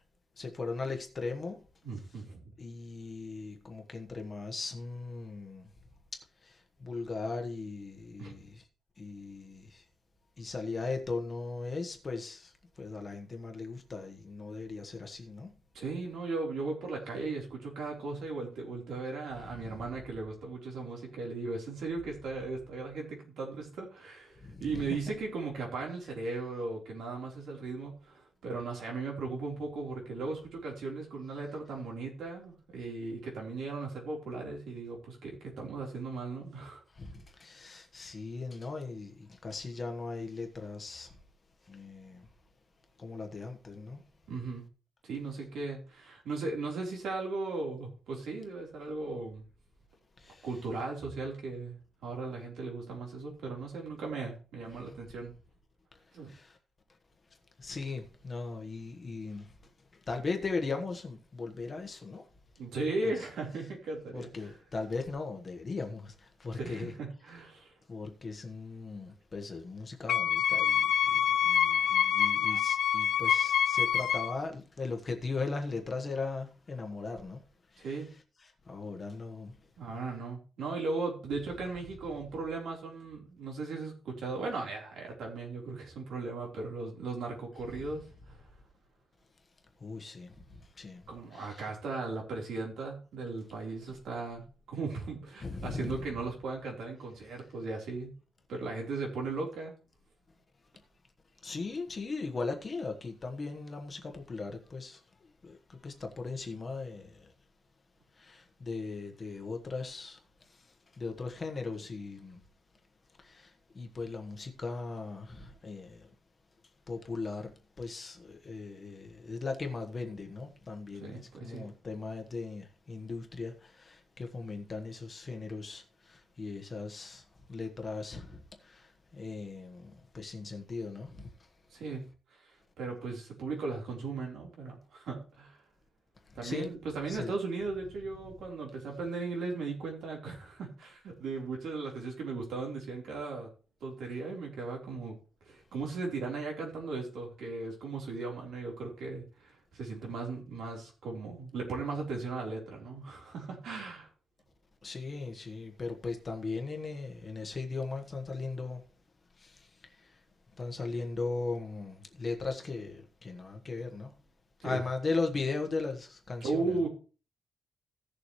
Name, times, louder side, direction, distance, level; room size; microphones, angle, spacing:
voice 1, 0.4-1.7 2.6-5.7 6.4-8.6 9.0-9.8 10.4-15.6 19.5-19.9 24.4-25.0 36.9-41.2 41.6-42.3 43.0-44.0 50.2-50.5 54.7-55.0 56.2-56.6 57.6-59.6 60.1-62.3 63.0-63.2 64.1-66.9 67.9-77.4 77.7-77.9 78.4-79.6 87.7-87.8 89.8-91.7 93.9-94.0 95.4-96.2 101.4-107.3 108.1-112.4 113.2-116.1 116.9-131.5 136.3-136.8 137.1-137.3 154.8-158.8 159.4-160.2 160.5-164.1 164.6-166.8, left 3 dB, 25° left, 1.3 m, -38 dB
voice 2, 1.8-2.5 8.2-8.3 15.7-36.8 44.3-44.6 45.0-49.4 50.4-55.3 56.1-56.3 62.6-64.5 66.6-67.7 77.8-78.1 79.8-88.4 91.1-94.4 94.7-98.1 98.5-99.7 121.0-121.7 131.7-132.0 132.4-132.5 132.8-135.6 136.4-143.5 143.8-145.2 145.4-154.1 164.6-164.8 166.4-166.9, right 3 dB, 80° right, 3.9 m, -37 dB
Wind instrument woodwind instrument, 70.1-74.4, left 9 dB, 75° left, 0.7 m, -26 dB
16.5 x 7.1 x 3.2 m
wide cardioid pair, 175°, 0 cm